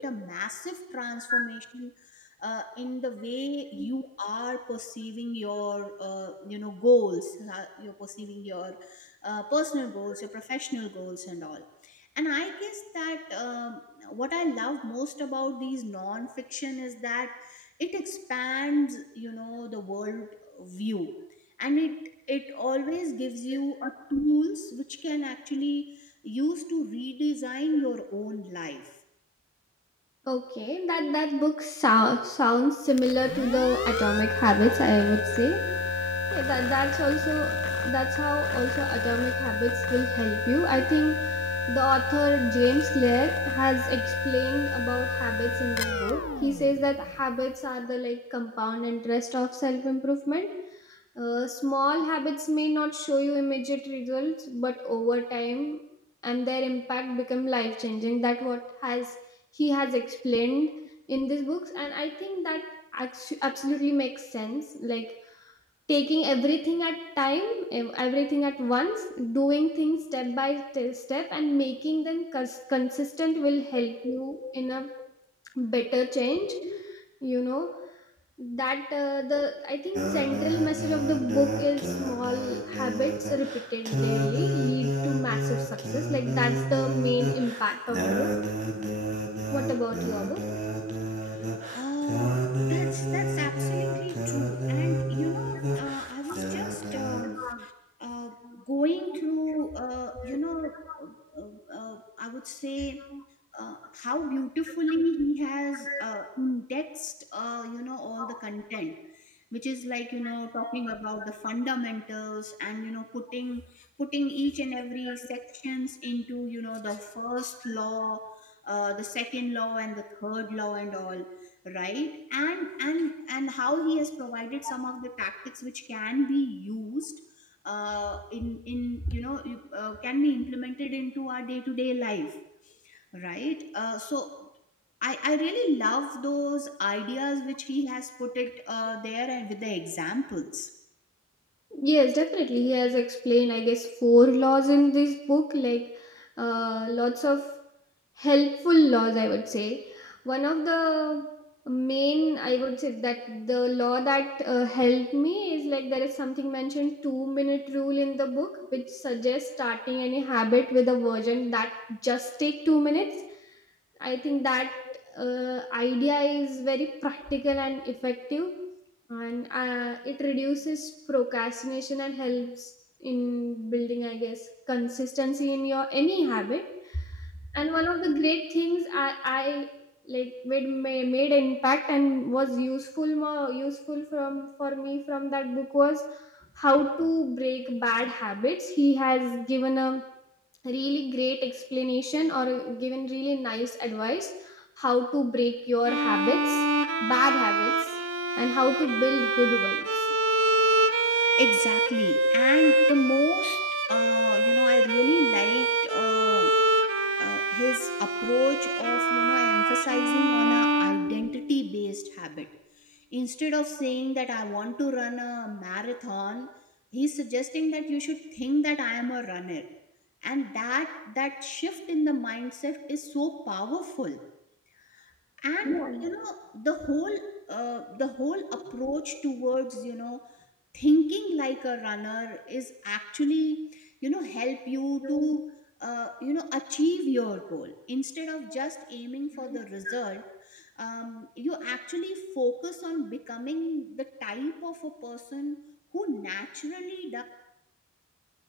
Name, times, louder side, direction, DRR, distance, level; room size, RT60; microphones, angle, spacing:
voice 1, 0.0-21.1 21.6-22.0 22.3-25.9 26.2-28.9 74.0-75.1 76.3-76.8 77.6-77.9 82.5-82.6 91.2-97.7 98.0-103.0 103.5-108.9 109.5-118.2 118.6-121.2 121.6-127.1 127.6-132.3 132.7-134.3 135.0-140.7 152.2-152.3 201.0-203.6 203.9-206.9 207.2-212.5 213.1-216.5 216.9-219.7 220.2-224.2 225.0-225.1 225.4-225.7 226.0-227.2 227.5-230.2 230.7-235.5 235.8-240.2 240.5-245.6 245.9-247.2, left 1 dB, 40° left, 7 dB, 2.8 m, -31 dB
voice 2, 30.3-37.6 37.8-50.5 50.9-55.8 56.2-59.1 59.5-60.7 61.1-62.7 62.9-65.1 65.9-74.9 75.6-76.5 77.2-77.7 78.4-88.3 89.5-90.4 96.2-96.4 97.4-97.7 98.4-98.6 100.1-100.4 100.9-101.0 103.1-103.2 105.8-106.0 108.2-108.4 110.6-110.8 115.0-115.4 117.6-117.8 141.7-147.5 148.2-151.3 151.7-163.1 164.0-164.7 165.1-168.5 169.1-172.7 173.0-174.4 174.7-177.2 177.5-179.7 180.1-186.2 186.6-190.0 190.6-196.6 197.0-197.9 198.4-200.0 209.7-209.8 225.6-226.0 228.6-228.7 235.0-235.3 239.4-239.6 239.8-239.9, left 1 dB, 15° left, 2 dB, 2.5 m, -27 dB
sound 1, 32.9-47.5, left 3 dB, 65° left, 1.3 m, -29 dB
sound 2, 79.9-97.2, right 1 dB, 35° right, 6.4 m, -30 dB
Bowed string instrument, 195.8-211.7, right 2 dB, 85° right, 1.8 m, -24 dB
26.0 x 23.0 x 8.1 m, 0.79 s
head